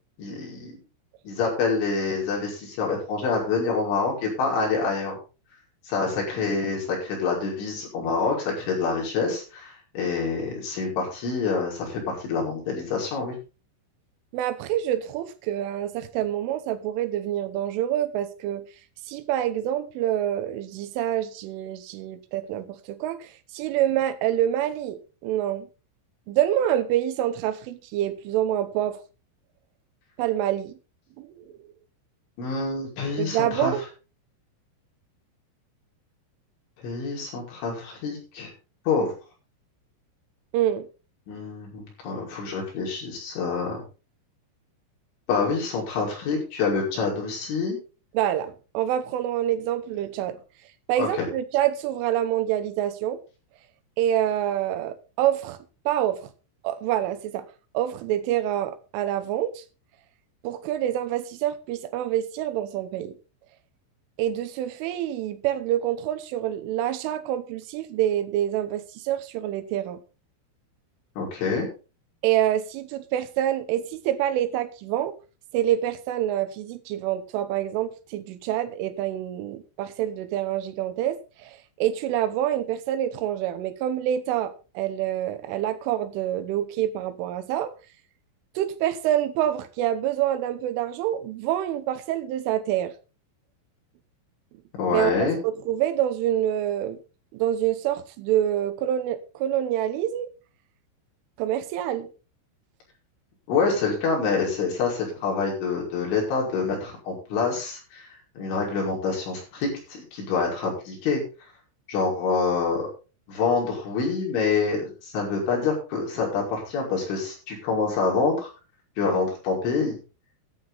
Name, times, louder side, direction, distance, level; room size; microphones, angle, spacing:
voice 1, 0.2-0.7 1.2-5.2 5.8-13.4 32.4-33.7 36.8-38.5 38.9-39.1 41.3-43.8 45.3-47.8 51.0-51.1 71.2-71.7 94.7-95.4 103.5-108.1 108.4-111.2 111.9-112.9 113.3-118.5 119.0-120.0, left 4 dB, 70° left, 7.8 m, -26 dB
voice 2, 14.3-18.7 19.1-25.7 26.3-29.0 30.2-30.8 31.2-31.5 33.2-33.8 40.5-40.9 48.1-50.4 50.9-53.2 54.0-55.6 55.9-56.2 56.6-57.4 57.7-59.6 60.4-63.1 64.2-70.0 72.2-75.2 75.5-87.7 88.6-92.9 94.9-95.1 95.4-97.0 97.3-100.3 101.4-102.1, right 11 dB, 80° right, 3.5 m, -26 dB
14.5 x 10.0 x 4.0 m
omnidirectional pair, 5.7 m